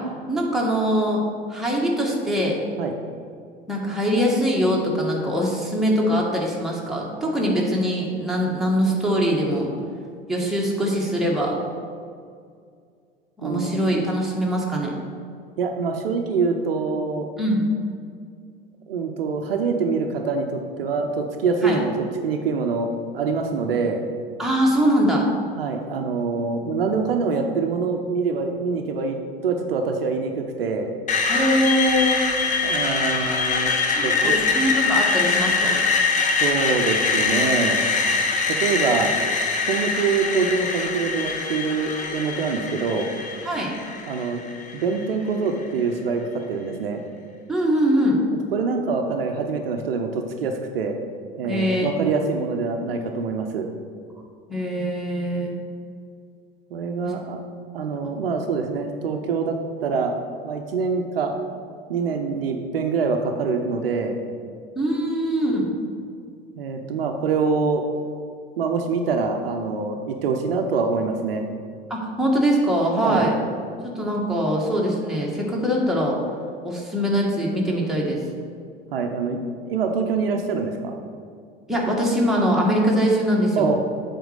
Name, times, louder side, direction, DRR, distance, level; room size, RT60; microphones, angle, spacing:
voice 1, 0.3-1.2 1.5-2.6 3.7-9.7 10.3-11.6 13.4-14.9 17.4-17.6 21.6-21.8 24.4-25.3 31.3-32.2 33.9-35.8 43.4-43.7 47.5-48.2 51.5-51.9 54.5-55.6 57.0-57.1 58.0-58.1 64.7-65.7 71.9-73.3 73.9-76.2 76.6-78.2 81.7-83.7, equal, ahead, -4 dB, 1.8 m, -22 dB
voice 2, 13.4-14.1 15.6-17.3 18.9-21.9 22.2-24.0 25.6-29.2 29.4-30.9 32.6-33.7 34.0-34.4 36.4-37.9 38.5-39.1 39.7-43.1 44.1-44.5 44.7-47.0 48.5-50.9 51.4-53.7 56.7-57.4 57.7-60.1 60.4-61.3 61.9-64.2 66.6-67.9 68.6-71.5 73.0-73.3 78.9-79.4 79.7-81.0 83.6-83.8, right 4 dB, 70° right, 4 dB, 0.7 m, -25 dB
Screech, 31.1-45.0, left 4 dB, 25° left, 1.0 m, -23 dB
7.8 x 4.4 x 6.5 m, 2.2 s
figure-of-eight pair, 75°, 30 cm